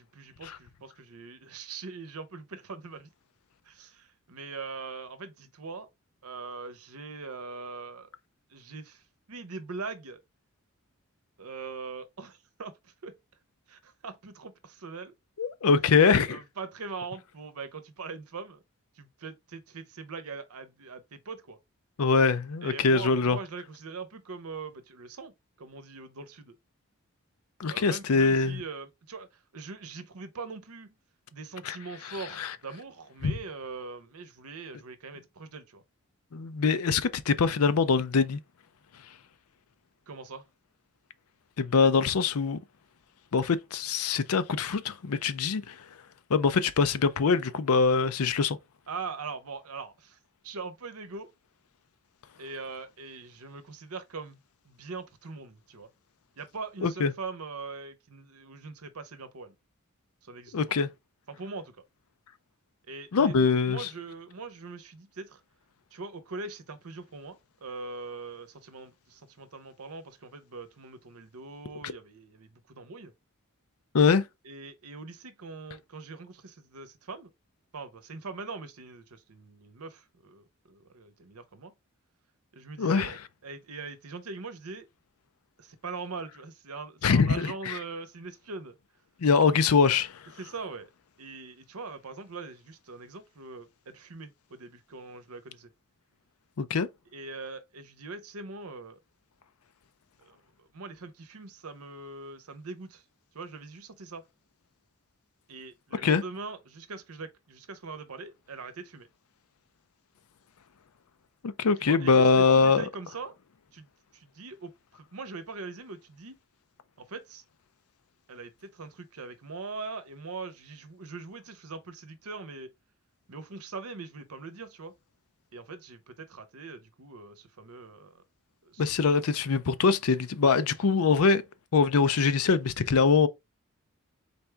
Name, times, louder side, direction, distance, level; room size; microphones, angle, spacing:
voice 1, 0.0-3.1 3.6-5.9 6.2-8.1 8.5-10.2 11.4-13.2 13.7-15.1 16.3-18.6 18.9-21.6 22.6-26.6 27.7-30.9 31.3-35.8 40.1-40.4 48.9-50.2 50.4-51.3 52.4-55.9 56.4-59.5 60.2-60.6 61.3-61.8 62.9-65.4 65.9-73.1 74.4-77.3 77.7-81.7 82.5-84.9 85.6-88.8 90.4-90.9 91.2-95.7 97.1-99.0 100.2-103.0 103.3-104.2 105.5-109.1 111.9-113.4 113.7-113.9 114.1-114.7 115.1-116.4 117.0-117.4 118.3-122.7 123.3-124.9 125.5-128.2 128.6-129.0, right 4 dB, 85° right, 0.8 m, -42 dB
voice 2, 15.4-16.4 22.0-23.4 27.6-28.6 31.7-31.8 32.4-32.5 33.2-33.3 36.3-38.4 41.6-42.6 43.3-45.8 46.3-48.6 56.8-57.1 60.5-60.9 63.1-63.8 73.9-74.2 82.8-83.1 87.0-87.7 89.2-90.2 96.6-96.9 106.0-106.2 111.4-112.8 128.8-131.4 131.7-133.3, left 5 dB, 85° left, 0.5 m, -23 dB
4.1 x 3.4 x 3.3 m
head